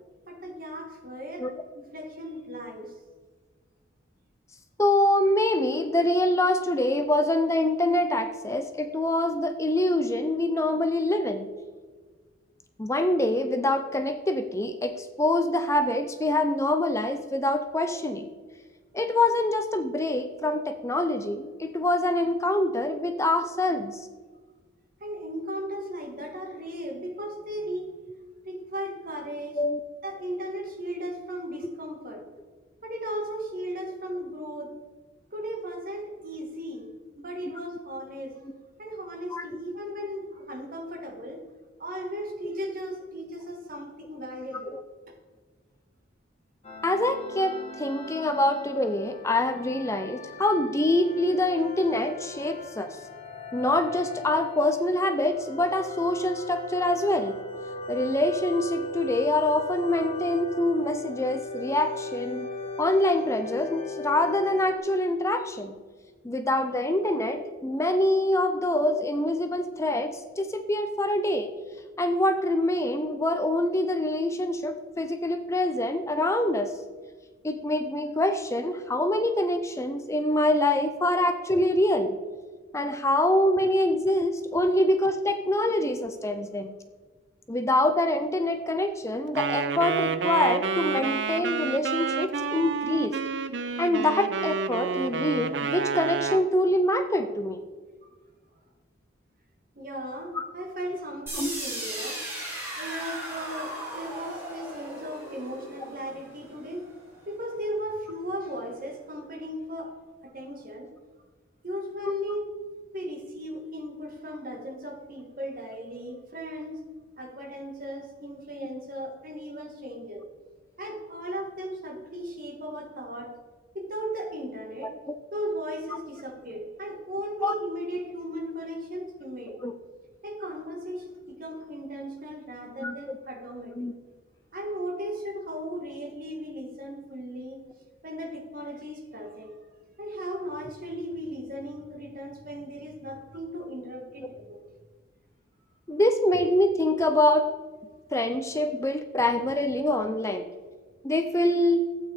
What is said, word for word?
But the gaps where reflection lies. So maybe the real loss today wasn't the internet access, it was the illusion we normally live in. One day without connectivity exposed the habits we have normalized without questioning. It wasn't just a break from technology, it was an encounter with ourselves. And encounters like that are rare because they re- require courage. The internet shields us from discomfort, but it also shields us from growth. Today wasn't easy, but it was honest. And honesty, even when uncomfortable, always teaches us teaches us something valuable. As I kept thinking about today, I have realized how deeply the internet shapes us. Not just our personal habits, but our social structure as well. Relationships today are often maintained through messages, reaction, online presence rather than actual interaction. Without the internet, many of those invisible threads disappeared for a day, and what remained were only the relationship physically present around us. It made me question how many connections in my life are actually real and how many exist only because technology sustains them. Without an internet connection, the effort required to maintain relationships increased, and that effort revealed which connection truly mattered to me. Yeah, I felt something similar. Like uh, there was a sense of emotional clarity today because there were fewer voices competing for attention. Usually, we receive inputs from dozens of people daily friends, acquaintances, influencers, and even strangers. And all of them subtly shape our thoughts. Without the internet, those voices disappeared, and only immediate human connections remained. A conversations become intentional rather than automatic. I noticed how rarely we listen fully when the technology is present, and how naturally we listening returns when there is nothing to interrupt it anymore. This made me think about friendship built primarily online. They feel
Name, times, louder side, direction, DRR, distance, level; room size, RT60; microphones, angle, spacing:
voice 1, 0.3-1.5 1.7-2.9 25.0-27.9 28.5-29.6 30.0-32.2 32.8-34.7 35.3-36.9 37.1-38.4 38.8-41.4 41.8-44.8 45.1-45.2 92.1-92.6 99.8-102.3 102.8-106.8 107.3-110.0 110.2-110.9 111.6-112.5 112.9-116.8 117.2-120.2 120.8-123.3 123.7-124.9 125.3-129.6 130.2-133.9 134.5-137.6 138.0-139.6 140.0-144.6 146.4-146.5 149.2-149.4, equal, 45° right, 2 dB, 2.0 m, -36 dB
voice 2, 4.8-11.5 12.8-18.3 18.9-24.1 29.6-29.8 37.5-37.6 39.3-39.4 44.7-44.8 46.8-52.9 53.5-57.4 57.9-62.5 62.8-65.8 66.2-71.5 72.0-76.7 77.4-82.2 82.7-86.7 87.5-93.1 93.8-97.6 100.3-100.4 101.4-101.5 127.4-127.5 129.6-129.7 132.8-132.9 133.8-133.9 145.9-147.4 148.1-150.5 151.0-151.8, left 1 dB, 15° left, 7 dB, 0.5 m, -25 dB
Gentle pad, 46.6-64.8, left 2 dB, 35° left, 1.5 m, -38 dB
Wind instrument woodwind instrument, 89.3-96.5, right 5 dB, 65° right, 0.6 m, -29 dB
sound 1, 101.3-107.2, right 1 dB, 10° right, 4.0 m, -37 dB
12.5 x 8.6 x 5.0 m, 1.5 s
head